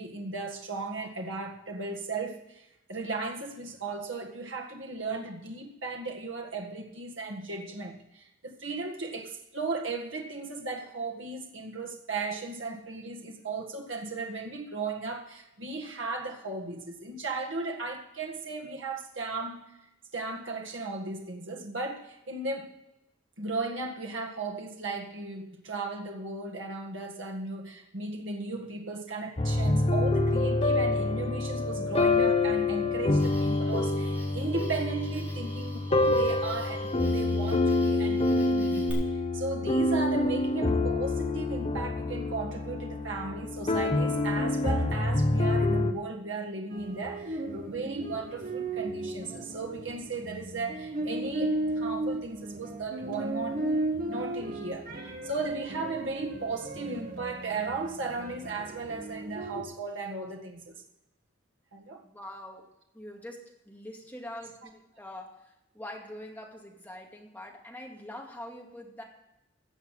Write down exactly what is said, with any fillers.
in the strong and adaptable self reliance is also you have to be learned deep and your abilities and judgment, the freedom to explore everything is that hobbies interests passions and freebies is also considered when we growing up. We have the hobbies in childhood. I can say we have stamp stamp collection, all these things, but in the growing up you have hobbies like you travel the world around us and you meeting the new people's connections, all the creative and innovations was growing up and encourage the people was independently thinking who they are and who they want to be and who they will be. So these are the making a positive impact you can contribute to the family societies as well as we are in the world, we are living in the very wonderful conditions. So we can say there is a any harmful things is was not going on, not in here. So that we have a very positive impact around surroundings as well as in the household and all the things. Hello. Wow, you've just listed out uh, why growing up is exciting part, and I love how you put that.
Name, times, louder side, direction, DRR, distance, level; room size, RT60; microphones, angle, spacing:
voice 1, 0.0-19.6 20.1-22.7 23.4-53.6 54.1-60.8 61.7-62.0, right 3 dB, 70° right, 1 dB, 1.7 m, -36 dB
sound 1, 29.4-45.9, left 2 dB, 30° left, 0.9 m, -27 dB
Cricket, 33.2-38.9, equal, 10° right, 4.5 m, -49 dB
jazz street musicians, 46.7-59.6, right 2 dB, 45° right, 1.7 m, -35 dB
voice 2, 62.0-62.7 62.9-69.0, left 1 dB, 10° left, 0 dB, 2.3 m, -44 dB
15.5 x 8.0 x 6.5 m, 0.87 s
head